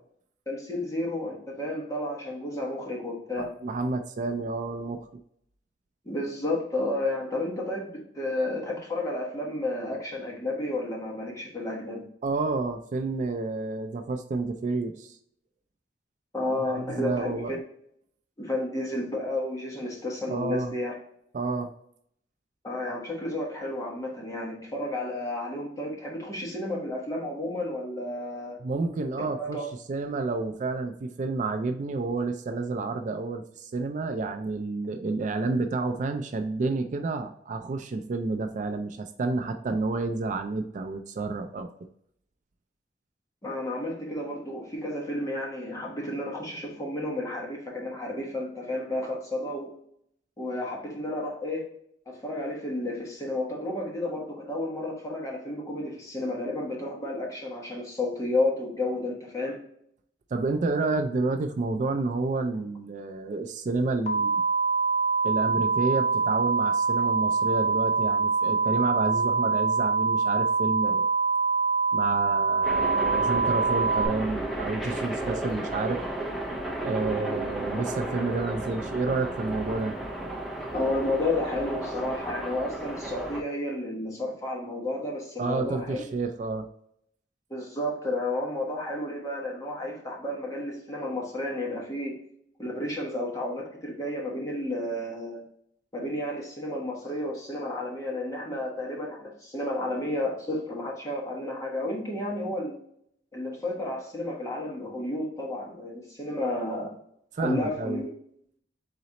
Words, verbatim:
تمثيل زيرو، انت فاهم طبعا عشان جوزها مخرج وبتاع. محمد سامي اه المخرج. بالظبط اه يعني. طب انت طيب بت- بتحب تتفرج على افلام اكشن اجنبي ولا ما مالكش في الاجنبي؟ اه فيلم ذا فاست اند فيريوس اه انت كده أجزاء بتحب فين؟ بقى. فان ديزل بقى وجيسون ستاثام والناس دي اه يعني. اه اه يعني شكل ذوقك حلو عامة يعني، بتتفرج على عليهم. طيب بتحب تخش سينما في الافلام عموما ولا ممكن بتحب اه بقى اخش تقعد؟ السينما لو فعلا في فيلم عاجبني وهو لسه نازل عرض اول في السينما، يعني ال- الاعلان بتاعه فاهم شدني كده، هخش الفيلم ده فعلا، مش هستنى حتى ان هو ينزل على النت او يتسرب او كده. انا عملت كده برضو في كذا فيلم يعني، حبيت ان انا اخش اشوفهم، منهم الحريفه. كان الحريفه انت فاهم بقى خد صدى و- وحبيت ان انا اروح ايه اتفرج عليه في ال- في السينما. وتجربه جديده برضو، كانت اول مره اتفرج على فيلم كوميدي في السينما. غالبا بتروح بقى الاكشن عشان الصوتيات والجو ده انت فاهم. طب انت ايه رأيك دلوقتي في موضوع ان هو ال- السينما ال- الامريكية بتتعاون مع السينما المصرية دلوقتي؟ يعني في- كريم عبد العزيز واحمد عز عاملين مش عارف فيلم مع جون ترافولتا باين او جيسون ستاثام مش عارف، آه لسه الفيلم ده منزلش، ايه رأيك في الموضوع ده؟ هو الموضوع ده حلو بصراحه يعني. هو اصلا السعوديه هي اللي اللي صارفه على الموضوع ده، بس اه الموضوع تركي حلو. الشيخ اه. بالظبط بقى، هو الموضوع حلو ليه بقى؟ لان هو هيفتح بقى المجال للسينما المصريه، ان يبقى فيه كولابريشنز او تعاونات كتير جايه ما بين ال ما بين يعني السينما المصريه والسينما العالميه. لان احنا تقريبا احنا في السينما العالميه صفر، ما حدش يعرف عننا حاجه. ويمكن يعني هو اللي مسيطر على السينما في العالم هوليود طبعا، يعني السينما كلها فاهمك في ايوه. هوليود.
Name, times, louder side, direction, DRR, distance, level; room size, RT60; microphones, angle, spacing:
voice 1, 0.5-3.5 6.0-12.1 16.3-17.6 18.4-20.9 22.6-28.6 29.2-29.7 43.4-49.7 50.4-51.6 52.1-59.6 80.7-86.0 87.5-92.2 92.6-95.4 95.9-102.8 103.3-106.9 107.4-108.1, left 1 dB, 20° left, -2 dB, 1.2 m, -32 dB
voice 2, 3.3-5.1 12.2-15.2 16.7-17.5 20.3-20.8 21.3-21.7 28.6-29.6 29.9-41.7 60.3-64.4 65.2-71.1 71.9-76.0 76.8-80.0 85.4-86.7 107.3-108.0, right 3 dB, 45° right, 7 dB, 0.4 m, -30 dB
sound 1, 64.1-74.1, right 4 dB, 40° left, 0.9 m, -24 dB
sound 2, 72.6-83.4, right 1 dB, ahead, 0.6 m, -33 dB
4.1 x 3.9 x 2.9 m, 0.71 s
head